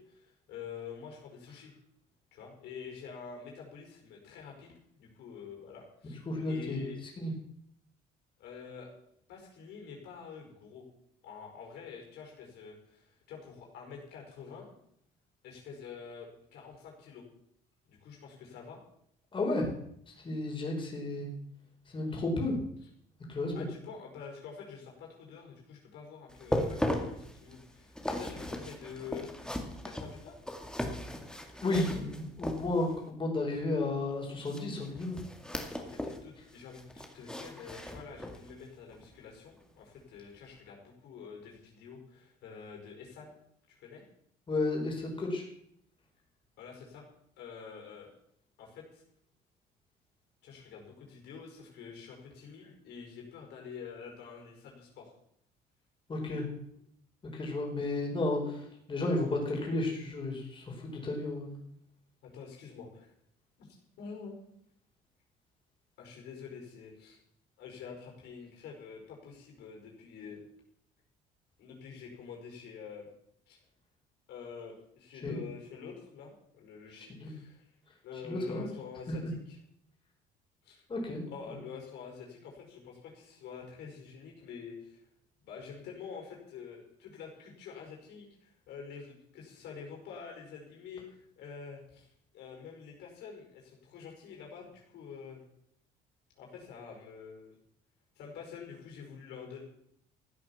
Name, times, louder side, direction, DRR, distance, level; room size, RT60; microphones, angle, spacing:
voice 1, 0.0-1.7 2.3-7.0 8.4-8.9 9.3-10.9 11.2-14.7 15.4-17.3 17.9-18.8 23.5-29.4 29.8-30.4 35.8-43.3 43.7-44.0 46.6-47.1 47.4-48.1 48.6-49.0 50.4-55.1 62.2-63.1 63.6-63.7 64.0-64.4 66.0-67.2 67.6-70.5 71.6-73.1 73.5-73.6 74.3-77.7 78.0-79.6 80.6-80.8 81.3-85.0 85.4-92.1 92.3-95.4 96.4-97.5 98.2-99.6, left 6 dB, 80° left, 1 dB, 5.4 m, -47 dB
voice 2, 6.2-6.8 7.2-7.3 19.3-19.7 20.1-21.3 21.9-22.6 23.3-23.7 31.6-35.2 44.5-45.5 56.1-56.5 57.3-61.5 75.2-75.4 76.9-77.3 78.2-78.6 79.1-79.3 80.9-81.6, left 2 dB, 30° left, -1 dB, 4.8 m, -33 dB
sound 1, 26.3-33.0 34.4-36.2 36.5-38.5 38.9-39.1 39.6-39.7, left 1 dB, 5° left, 2.3 m, -37 dB
15.0 x 8.7 x 7.2 m, 0.71 s
cardioid pair, 110°, 17 cm